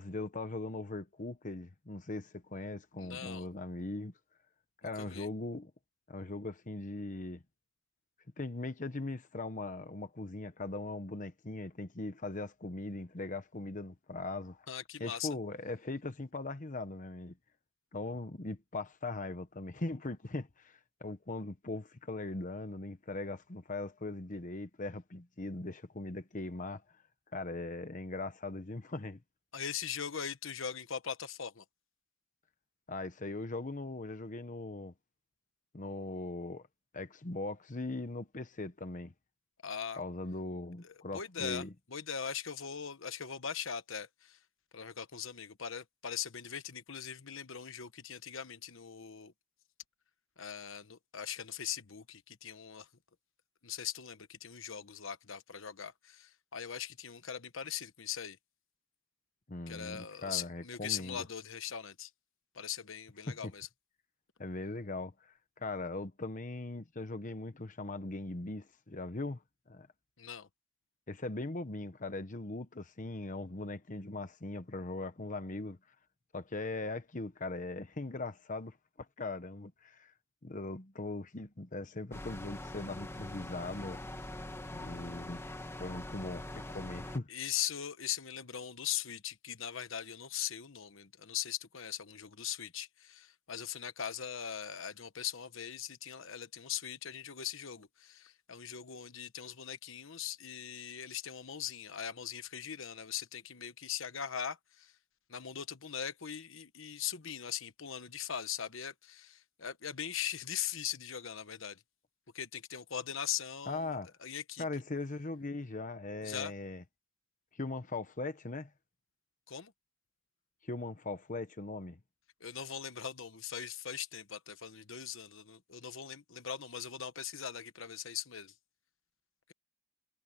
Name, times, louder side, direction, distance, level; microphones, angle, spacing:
voice 1, 0.0-4.1 4.8-5.7 6.1-7.4 8.4-14.7 15.0-17.3 17.9-26.8 27.3-29.2 32.9-34.9 35.7-36.7 36.9-39.1 40.0-41.7 59.5-61.2 63.3-63.5 64.4-69.4 69.7-69.9 71.1-75.8 76.3-80.1 80.4-84.0 84.7-85.4 85.8-87.3 113.7-114.1 114.6-116.8 117.5-118.7 120.6-122.0, left 2 dB, 40° left, 1.0 m, -40 dB
voice 2, 3.0-3.5 5.0-5.3 14.7-15.3 29.5-31.6 39.6-40.0 40.8-41.6 41.9-44.4 44.7-49.3 50.4-52.9 53.6-58.4 59.7-62.1 62.5-63.7 70.2-70.5 87.3-104.9 105.3-111.8 112.3-114.6 116.2-116.5 119.5-119.7 122.4-128.5, left 8 dB, 65° left, 1.2 m, -40 dB
sound 1, 82.1-87.2, left 1 dB, 10° left, 1.5 m, -43 dB
head